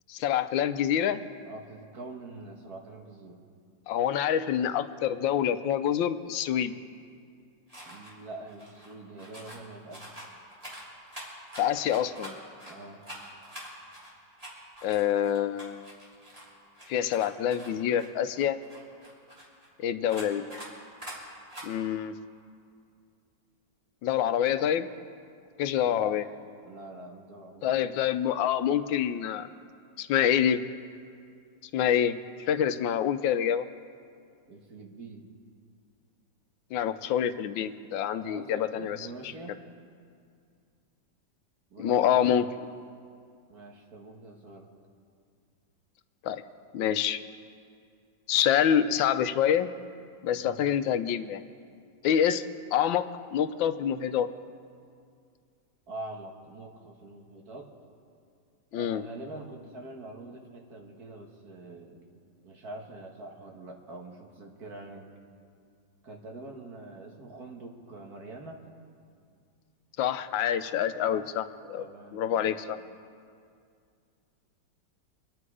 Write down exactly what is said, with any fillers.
سبعة آلاف جزيرة. اه بتتكون من سبعة آلاف جزيرة. هو أنا عارف إن أكتر دولة فيها جزر السويد. مم، لا هي مش السويد، هي دولة تانية في آسيا. في آسيا أصلا. اه آه، فيها سبعة آلاف جزيرة في آسيا. إيه الدولة دي؟ مم، دولة عربية طيب؟ مفيش دولة عربية. لا لا مش دولة عربية. طيب طيب اه ممكن آه، اسمها ايه دي؟ اسمها ايه؟ مش فاكر اسمها، قول كده الإجابة. الفلبين. لا ما كنتش هقول الفلبين، ده عندي خلاص إجابة تانية بس مش اندونيسيا. فاكر. مو اه ممكن. ماشي طب ممكن سؤال. طيب ماشي. السؤال صعب شوية بس أعتقد أنت هتجيبه يعني. إيه اسم أعمق نقطة في المحيطات؟ أعمق نقطة في المحيطات. أنا امم غالبا كنت سامع المعلومة دي في حتة قبل كده، بس آه، مش عارف هي صح ولا لأ، أو مش متذكرها يعني. كان تقريبا آه، اسمه خندق ماريانا. صح، عايش عايش قوي، صح. تمام. برافو عليك، صح.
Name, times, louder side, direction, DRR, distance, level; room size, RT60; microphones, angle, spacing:
voice 1, 0.1-1.2 3.9-6.7 11.6-12.4 14.8-15.8 16.9-18.6 19.8-20.4 21.6-22.2 24.0-24.9 25.6-26.2 27.6-29.5 30.0-30.6 31.7-33.7 36.7-39.0 41.8-42.4 46.2-46.4 46.7-47.2 48.3-49.7 50.2-51.4 52.0-52.4 52.7-53.0 53.3-54.3 58.7-59.1 70.0-71.8 72.1-72.8, left 9 dB, 90° left, 11 dB, 1.4 m, -26 dB
voice 2, 1.5-3.4 7.9-10.1 12.7-13.0 25.8-26.2 26.6-27.8 34.5-35.3 38.1-39.6 41.7-42.4 43.5-44.7 50.4-50.6 55.9-57.7 58.7-62.1 62.4-65.1 66.0-68.6 71.0-71.3 71.8-72.6, right 2 dB, 55° right, 2 dB, 1.9 m, -44 dB
sound 1, 7.7-8.1 8.5-9.6 9.9-12.7 13.0-16.5 16.7-19.7 20.1-20.7 21.0-21.2 21.5-21.7, right 1 dB, 20° right, 3.2 m, -45 dB
26.0 x 9.6 x 4.9 m, 2.3 s
omnidirectional pair, 2.0 m